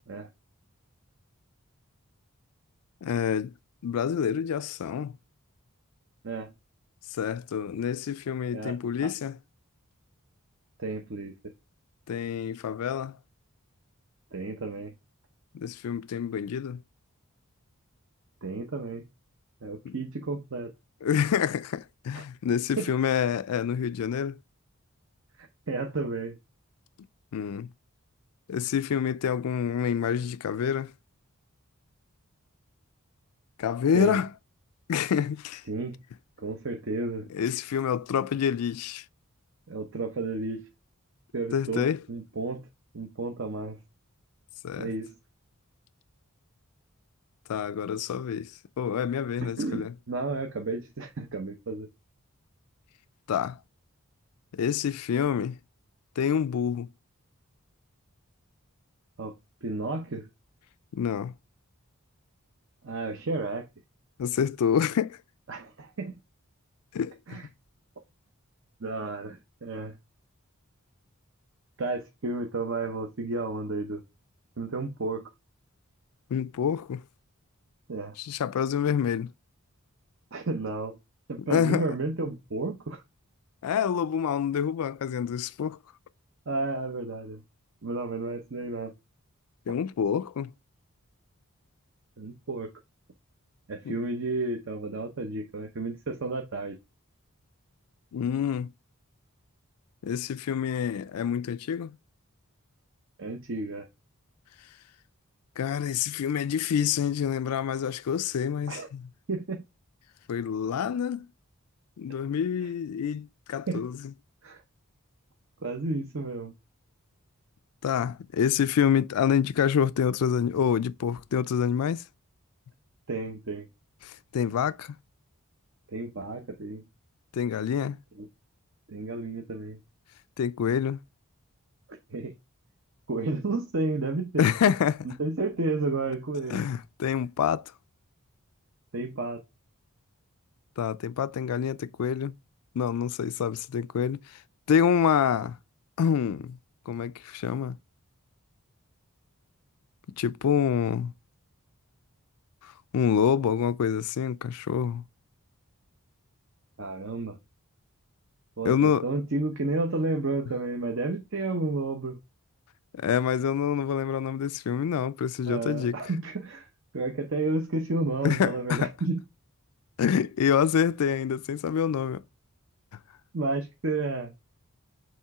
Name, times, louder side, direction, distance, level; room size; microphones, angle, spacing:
voice 1, 3.0-3.5 3.8-5.1 7.2-9.4 12.1-13.2 15.5-16.8 19.8-19.9 21.0-24.4 27.3-27.7 28.5-30.9 33.6-34.3 34.9-35.6 37.3-39.0 41.5-42.0 44.6-44.9 47.5-48.5 48.8-49.9 53.3-53.6 54.5-55.6 56.2-56.9 60.9-61.3 64.2-65.2 66.9-67.4 76.3-77.0 78.2-79.3 81.5-81.8 83.6-85.8 89.7-90.5 93.9-94.0 98.1-98.7 100.0-101.9 105.6-109.0 110.3-111.3 112.0-114.1 117.8-122.0 124.0-125.0 127.3-128.0 130.4-131.0 134.4-135.1 136.5-137.7 140.8-142.3 142.8-144.4 144.7-145.6 146.0-146.6 146.9-147.8 150.2-151.1 152.6-155.0 158.6-159.0 162.9-165.9 168.2-168.9 170.0-172.2, left 8 dB, 85° left, 0.4 m, -27 dB
voice 2, 8.5-9.1 10.8-11.3 14.3-14.9 18.4-19.1 19.6-20.7 22.1-22.2 22.8-22.9 25.4-26.4 33.9-34.2 35.7-36.0 36.4-37.3 39.7-40.7 41.3-42.7 42.9-43.8 44.8-45.1 49.4-51.9 59.2-59.3 59.6-60.3 62.8-63.6 65.5-66.2 67.3-67.5 68.8-70.0 71.8-74.0 74.6-75.3 77.9-78.1 80.3-81.0 81.3-83.0 86.5-87.4 87.8-88.9 92.2-92.7 93.7-96.8 103.2-103.9 108.7-108.9 109.3-109.6 113.7-113.8 114.4-114.6 115.6-116.5 123.1-123.7 125.9-126.8 128.2-128.3 128.9-129.8 132.1-132.3 133.1-134.5 135.0-136.7 138.9-139.4 156.8-157.4 158.6-162.2 165.5-166.7 166.9-169.2 173.3-174.3, right 3 dB, 60° right, 0.8 m, -32 dB
7.2 x 3.1 x 4.7 m
head